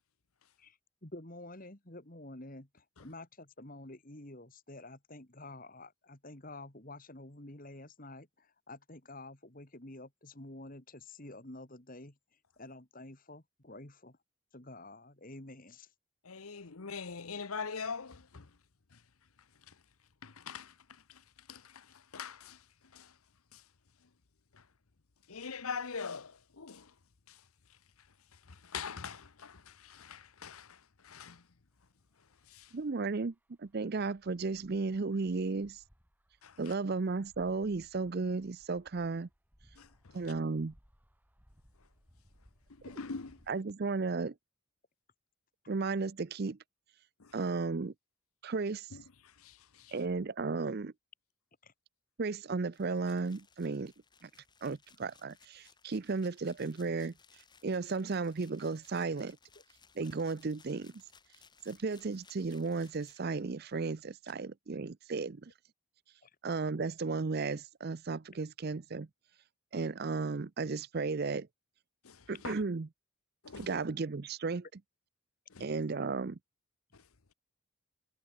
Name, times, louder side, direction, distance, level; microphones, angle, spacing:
voice 1, 0.6-14.2 14.5-15.9 51.6-51.7 66.2-66.4, left 2 dB, 40° left, 2.4 m, -49 dB
voice 2, 16.2-18.5 18.9-19.0 19.7-19.8 20.2-21.2 21.5-22.6 22.9-23.1 23.5-23.6 24.5-24.6 25.3-26.9 27.3-27.4 28.5-31.4 32.5-32.7 36.4-36.7 39.8-40.2 42.8-43.4 47.2-47.4 48.9-49.9 72.0-72.5 73.4-73.7 75.5-75.6 76.9-77.0, left 5 dB, 80° left, 1.0 m, -43 dB
sound 1, 32.2-43.6, equal, 10° right, 3.6 m, -66 dB
voice 3, 32.7-33.3 33.6-35.8 36.6-39.3 40.1-40.7 42.8-42.9 43.5-44.3 45.7-46.6 47.3-47.9 48.4-48.9 49.9-50.9 52.2-53.9 54.2-54.3 54.6-57.1 57.6-59.4 60.0-60.9 61.7-65.5 66.4-69.1 69.7-71.5 72.3-72.9 73.6-74.6 75.6-76.4, right 4 dB, 45° right, 0.5 m, -34 dB
sound 2, 52.7-63.9, left 5 dB, 20° left, 2.4 m, -63 dB
head